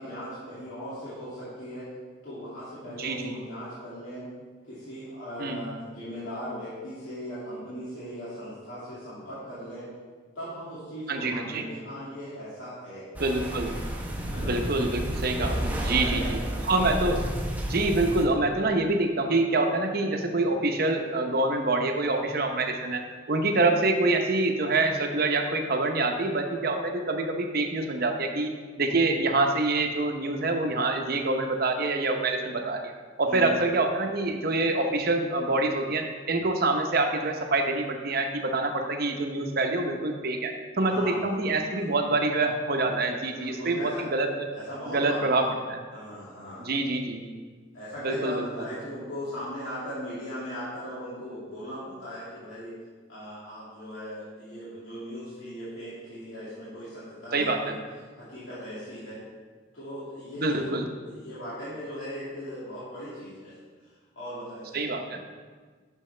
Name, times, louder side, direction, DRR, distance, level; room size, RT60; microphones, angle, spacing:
voice 1, 0.0-1.9 2.2-4.3 4.6-9.9 10.3-13.1 14.3-14.6 15.7-17.0 33.3-33.6 40.9-41.8 42.8-43.0 43.4-44.0 44.5-45.3 45.9-46.7 47.7-52.8 53.1-57.8 58.2-59.2 59.7-60.7 61.1-64.7, equal, 85° left, -11 dB, 2.2 m, -38 dB
voice 2, 2.9-3.3 5.4-5.6 11.1-11.6 13.2-13.7 14.4-16.4 16.7-17.3 17.7-23.0 23.3-28.5 28.8-32.8 33.2-44.3 44.9-45.4 45.7-45.8 46.6-47.3 48.0-48.4 57.3-57.8 60.4-60.9 64.7-65.2, right 2 dB, 50° right, 4 dB, 0.8 m, -26 dB
sound 1, 13.1-18.2, equal, 10° right, 0.7 m, -31 dB
10.0 x 6.3 x 3.3 m, 1.5 s
head